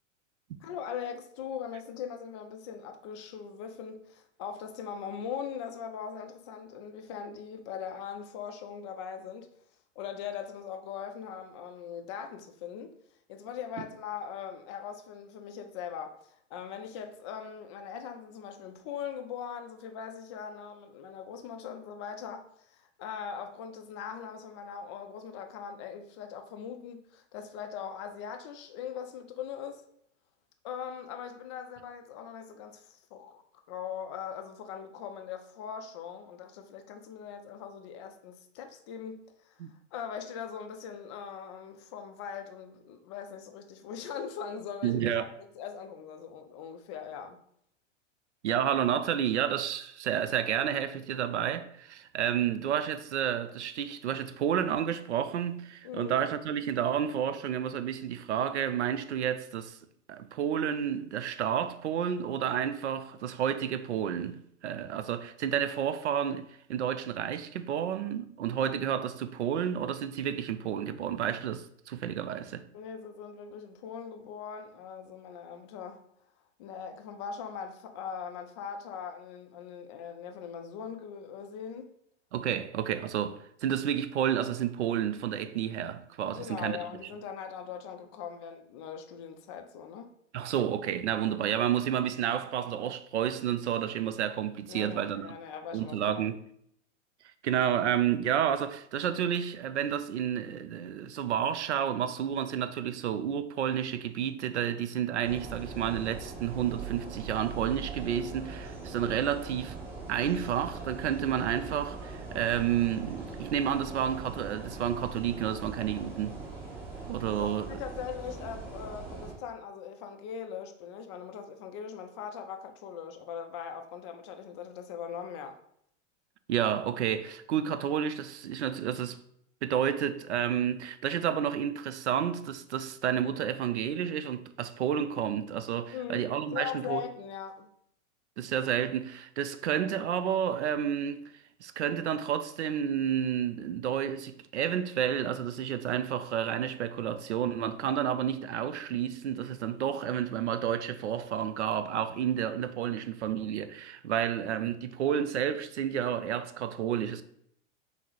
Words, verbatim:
Hallo Alex, du, beim nächsten Thema sind wir ein bisschen abgeschwiffen auf das Thema Mormonen. Das war aber auch sehr interessant, inwiefern die bei der Ahnenforschung dabei sind oder der, der uns auch geholfen haben, ähm, Daten zu finden. Jetzt wollte ich aber jetzt mal ähm, herausfinden für mich jetzt selber. Ähm, wenn ich jetzt, ähm, meine Eltern sind zum Beispiel in Polen geboren, so viel weiß ich ja, ne, mit meiner Großmutter und so weiter. Äh, aufgrund des Nachnamens von meiner Großmutter kann man irgendwie vielleicht auch vermuten, dass vielleicht auch asiatisch irgendwas mit drin ist. Ähm, aber ich bin da selber jetzt auch noch nicht so ganz vorau- äh, also vorangekommen in der Forschung und dachte, vielleicht kannst du mir da jetzt einfach so die ersten Steps geben, äh, weil ich stehe da so ein bisschen ähm, vorm Wald und weiß nicht so richtig, wo ich anfangen soll, welche Bilder Ja, ich jetzt erst angucken soll, so un ungefähr, ja. ja, hallo Nathalie. Ja, das sehr, sehr gerne helfe ich dir dabei. Ähm, du hast jetzt äh, das Stich, du hast jetzt Polen angesprochen und da ist Mhm. natürlich in der Ahnenforschung immer so ein bisschen die Frage, meinst du jetzt das äh, Polen, der Staat Polen oder einfach das heutige Polen? Äh, also sind deine Vorfahren im Deutschen Reich geboren und heute gehört das zu Polen oder sind sie wirklich in Polen geboren? Weißt du das zufälligerweise? Nee, sie sind wirklich in Polen geboren, also meine Mutter in der Ecke von Warschau, mein, Fa- äh, mein Vater in, in, in der Nähe von den Masuren gesehen. Okay, okay, also sind das wirklich Polen, also sind Polen von der Ethnie her quasi, sind Genau, keine ja. Und die sind Deutschen. dann halt nach Deutschland gekommen während einer Studienzeit, so, ne? Ach so, okay, na wunderbar. Ja, man muss immer ein bisschen aufpassen, der Ostpreußen und so, das ist immer sehr kompliziert, weil Mhm. Ja, dann ne, er weiß schon, was du meinst. Unterlagen. Genau, ähm, ja, also das ist natürlich, äh, wenn das in äh, so Warschau und Masuren sind natürlich so urpolnische Gebiete, da, die sind eigentlich, sage ich mal, in den letzten hundertfünfzig Jahren polnisch gewesen. Das ist dann relativ einfach, dann könnte man einfach, ähm, ich nehme an, das waren, Kath das waren Katholiken oder das waren keine Juden. Ich bin Oder, tatsächlich äh, Protestant, also evangelisch bin ich. Meine Mutter ist evangelisch, mein Vater war katholisch, aber das war ja aufgrund der mütterlichen Seite das ja übernommen, ja. ja, okay. Gut, katholisch, das ist natürlich, also das bedeutet, ähm, das ist jetzt aber noch interessant, dass, dass deine Mutter evangelisch ist und aus Polen kommt. Also, weil die Mhm. Sehr allermeisten Polen, selten, ja. das ist sehr selten. Das könnte aber, ähm, es könnte dann trotzdem deu- sich eventuell, also das ist jetzt einfach äh, reine Spekulation, man kann dann aber nicht ausschließen, dass es dann doch eventuell mal deutsche Vorfahren gab, auch in der, in der polnischen Familie. Weil ähm, die Polen selbst sind ja erzkatholisch.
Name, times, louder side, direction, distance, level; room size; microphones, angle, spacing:
voice 1, 0.6-9.5 10.0-12.9 13.3-29.8 30.6-33.4 33.7-39.6 39.9-45.3 45.6-47.4 55.8-56.2 72.7-76.0 76.6-81.9 86.3-90.1 94.7-96.3 117.4-125.6 135.9-137.7, left 7 dB, 25° left, 0.3 m, -40 dB
voice 2, 44.8-45.3 48.4-59.8 60.1-72.6 82.3-86.8 90.3-95.3 95.7-96.4 97.4-109.8 110.1-116.4 117.1-117.7 126.5-129.2 129.6-137.0 138.4-141.3 141.6-157.2, right 9 dB, 65° right, 0.5 m, -30 dB
sound 1, 105.2-119.3, right 4 dB, 25° right, 1.4 m, -41 dB
5.9 x 2.0 x 3.9 m
figure-of-eight pair, 100°, 37 cm